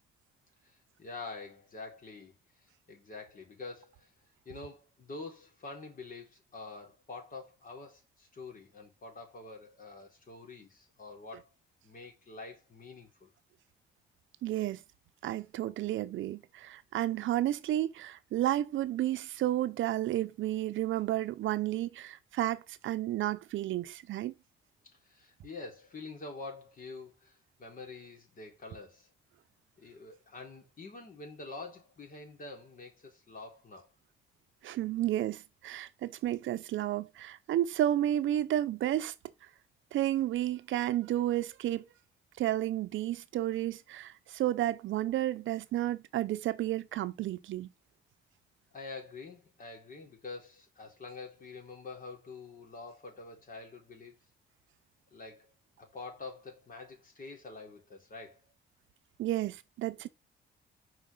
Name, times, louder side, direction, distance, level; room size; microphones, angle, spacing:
voice 1, 0.6-2.4 2.9-4.1 4.5-11.5 11.8-13.3 24.8-29.1 29.8-33.9 48.7-54.2 55.1-55.5 55.8-58.4, left 3 dB, 45° left, 3.8 m, -46 dB
voice 2, 14.4-14.8 15.2-24.3 34.6-39.1 39.9-41.8 42.4-47.7 59.2-60.1, right 13 dB, 75° right, 0.8 m, -32 dB
6.1 x 4.9 x 5.5 m
cardioid pair, 90°, 20 cm